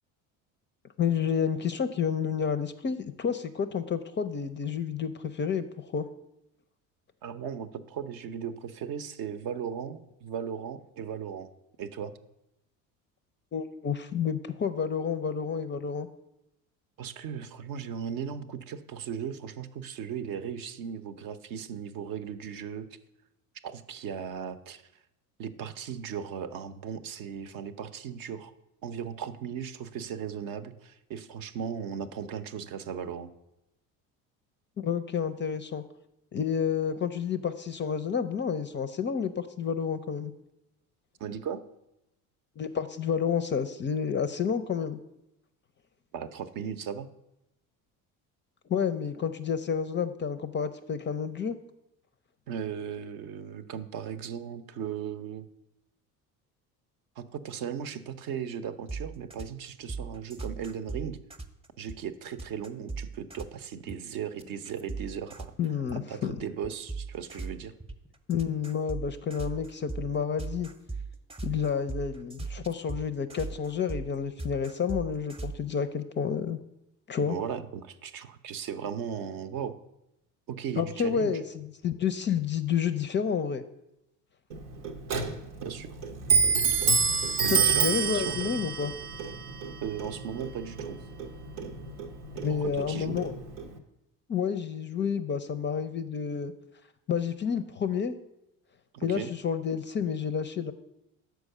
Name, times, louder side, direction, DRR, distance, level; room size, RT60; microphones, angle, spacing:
voice 1, 1.0-6.1 13.5-16.1 34.8-35.8 36.3-40.3 42.6-45.0 48.7-51.6 65.6-66.4 68.3-70.7 71.4-76.6 77.1-77.4 80.8-83.6 87.5-88.9 92.4-93.3 94.3-96.5 97.1-98.2 99.0-100.7, left 7 dB, 30° left, 11 dB, 0.4 m, -30 dB
voice 2, 7.2-11.5 11.8-12.1 17.0-22.9 23.6-24.8 25.4-28.5 28.8-33.3 41.2-41.6 46.1-47.1 52.5-55.5 57.2-61.2 61.8-65.5 65.9-67.7 77.2-79.7 80.5-81.4 85.6-86.0 87.4-88.4 89.8-91.0 92.5-93.2 98.9-99.3, right 7 dB, 55° right, 11 dB, 0.6 m, -37 dB
sound 1, 58.9-65.9 66.3-75.6, right 4 dB, 15° right, 0.7 m, -38 dB
Clock, 84.5-93.8, right 5 dB, 90° right, 0.8 m, -29 dB
6.3 x 4.6 x 6.5 m, 0.87 s
hypercardioid pair, 65°, 42 cm